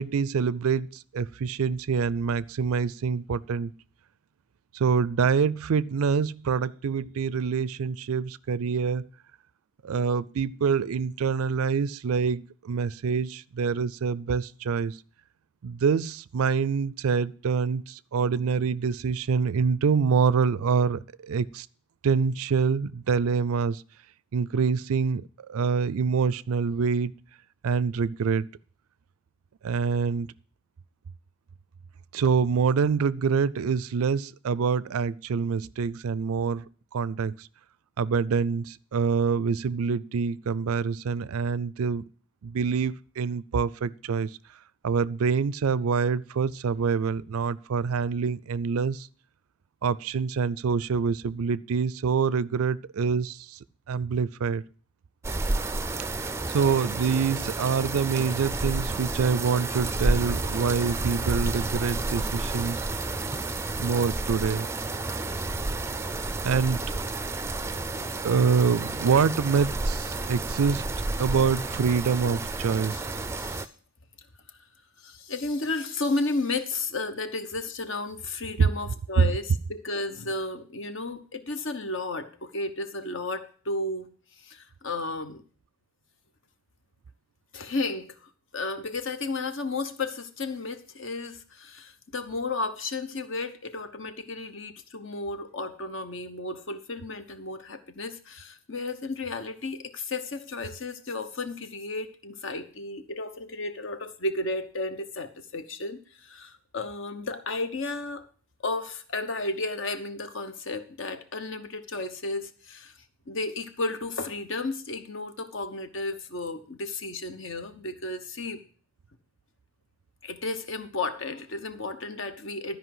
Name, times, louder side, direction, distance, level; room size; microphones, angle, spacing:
voice 1, 0.0-3.8 4.7-9.1 9.8-15.0 15.6-21.7 22.0-23.8 24.3-25.2 25.5-27.1 27.6-28.5 29.6-30.3 32.1-36.7 36.9-37.5 38.0-42.0 42.4-44.4 44.8-49.1 49.8-53.6 53.9-54.7 56.5-62.8 63.8-64.7 66.4-66.8 68.2-70.9 71.2-73.0 78.6-78.7 79.2-79.3, right 5 dB, 80° right, 0.4 m, -26 dB
sound 1, 55.2-73.7, right 2 dB, 10° right, 0.4 m, -31 dB
voice 2, 73.4-73.7 75.0-85.4 87.5-108.3 108.6-113.0 113.3-118.6 120.2-122.8, left 2 dB, 60° left, 1.0 m, -33 dB
12.5 x 5.1 x 7.7 m
head